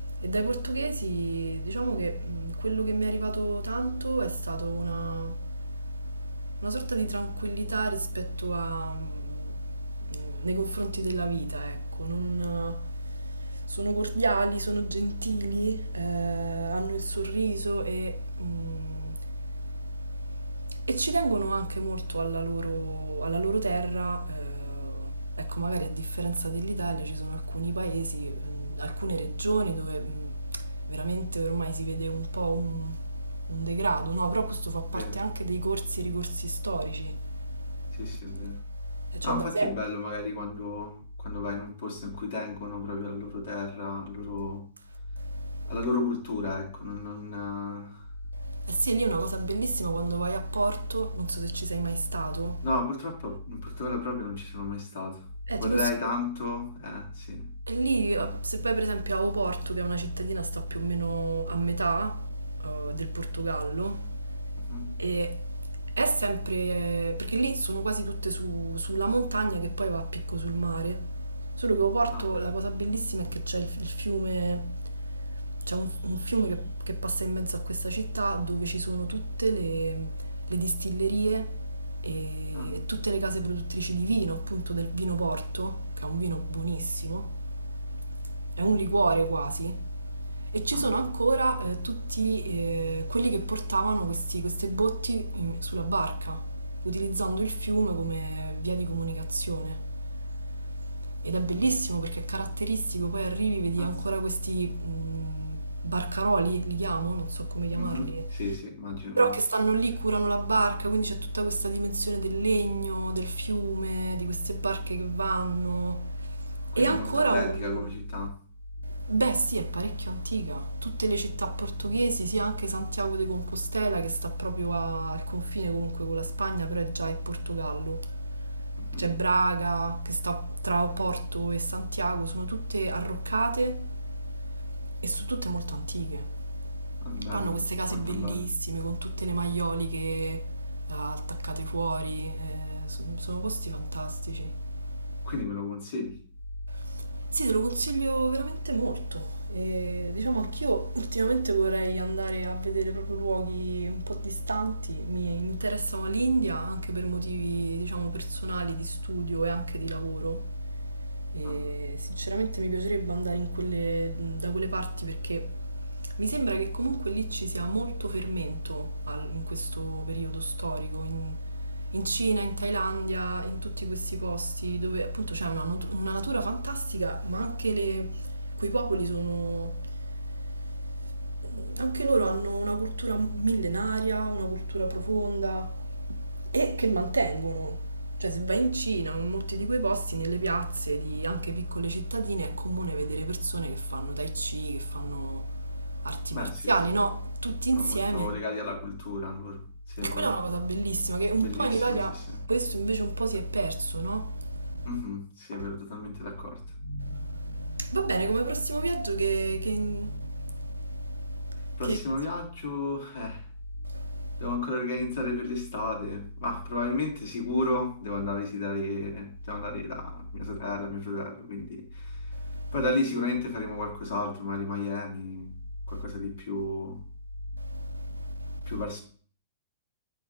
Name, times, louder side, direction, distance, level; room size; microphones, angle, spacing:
voice 1, 0.0-38.5 39.0-39.7 45.2-45.8 48.4-52.7 55.5-55.9 57.7-108.4 109.2-117.9 118.9-145.3 146.7-198.3 200.0-204.9 205.5-205.7 206.8-212.0 213.9-214.4 222.5-222.7 227.6-228.6, right 2 dB, 80° right, 0.5 m, -29 dB
voice 2, 38.0-38.6 39.2-44.6 45.7-48.1 52.6-55.2 55.6-57.5 64.6-64.9 72.1-72.2 82.5-82.8 90.7-90.9 103.8-104.2 107.7-108.1 108.3-109.3 116.7-118.3 128.8-129.0 137.0-137.5 137.9-138.4 145.2-146.2 161.4-161.6 196.3-196.7 197.7-199.6 199.9-200.3 201.4-202.2 204.8-206.6 211.8-213.5 214.4-222.4 222.7-225.5 225.9-227.0 228.7-229.0, left 3 dB, 60° left, 1.8 m, -33 dB
8.7 x 4.7 x 2.6 m
figure-of-eight pair, 105°, 0 cm